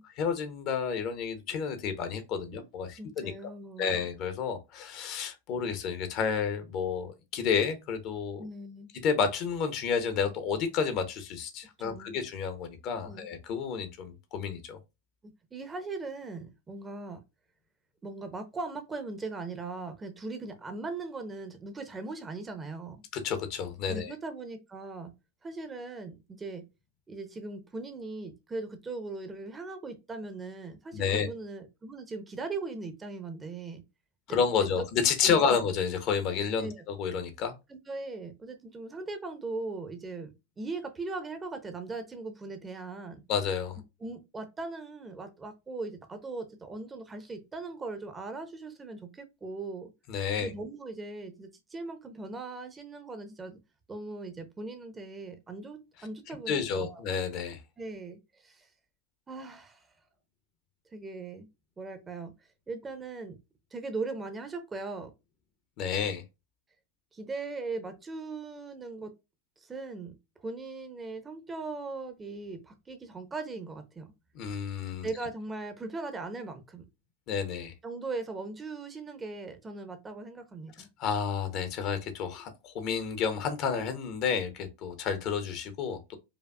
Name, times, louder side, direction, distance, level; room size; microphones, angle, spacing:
voice 1, 0.2-3.3 3.8-8.4 9.0-14.8 23.1-24.1 30.9-31.3 34.3-37.5 43.3-43.8 50.1-50.5 56.3-57.6 65.8-66.2 74.3-75.1 77.3-77.7 81.0-86.2, left 6 dB, 40° left, 0.7 m, -30 dB
voice 2, 3.0-4.0 8.4-8.9 11.8-12.2 13.0-13.3 15.5-17.2 18.0-23.0 23.9-25.1 25.4-26.6 27.1-33.8 34.3-34.7 35.2-35.6 36.6-36.8 37.7-43.2 44.0-49.9 50.4-53.6 53.9-57.0 57.8-58.7 59.3-59.9 60.9-61.5 61.8-62.3 62.7-63.4 63.7-65.1 67.1-69.1 69.6-74.1 75.0-76.9 77.8-80.9, right 3 dB, 15° right, 0.6 m, -39 dB
4.9 x 2.3 x 2.3 m
figure-of-eight pair, 90°, 0 cm